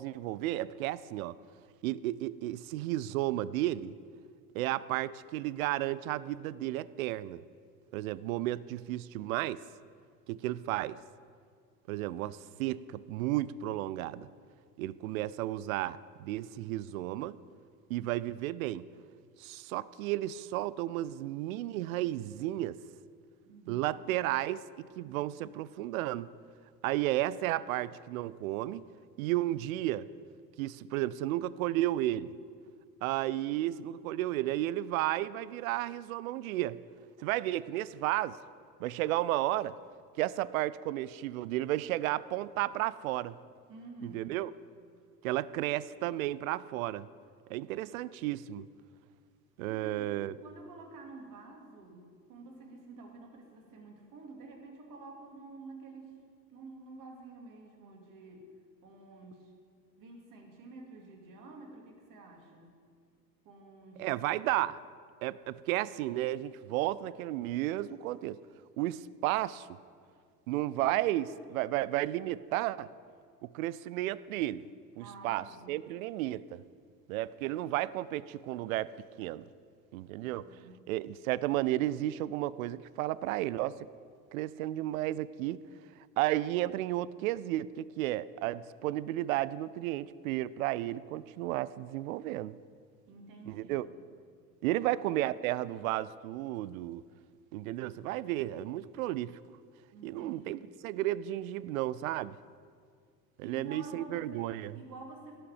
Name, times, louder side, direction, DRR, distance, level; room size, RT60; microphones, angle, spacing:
voice 1, 0.0-1.3 1.8-3.9 4.5-7.4 7.9-9.6 10.3-11.0 11.9-14.3 14.8-17.4 17.9-18.9 19.4-22.8 23.7-26.3 26.8-28.8 29.2-30.0 30.6-32.3 33.0-36.8 37.2-38.4 38.8-39.7 40.2-43.4 44.0-44.5 45.2-47.1 47.5-48.7 49.6-50.4 64.0-64.8 65.2-68.4 68.8-69.7 70.5-72.9 73.4-74.7 75.0-76.6 77.1-78.9 79.2-79.4 79.9-80.5 80.9-83.8 84.3-85.6 86.2-92.6 93.5-93.9 94.6-97.0 97.5-99.4 100.0-102.4 103.4-104.7, right 15 dB, 60° right, 19 dB, 0.5 m, -33 dB
voice 2, 23.4-24.0 43.7-44.4 49.7-56.2 56.5-58.5 58.8-59.5 60.0-62.8 63.4-64.1 74.9-75.8 80.2-80.8 93.1-93.8 94.8-95.0 99.9-100.6 103.4-105.4, right 3 dB, 40° right, 1 dB, 2.5 m, -50 dB
17.0 x 6.0 x 4.9 m, 2.1 s
figure-of-eight pair, 80°, 50 cm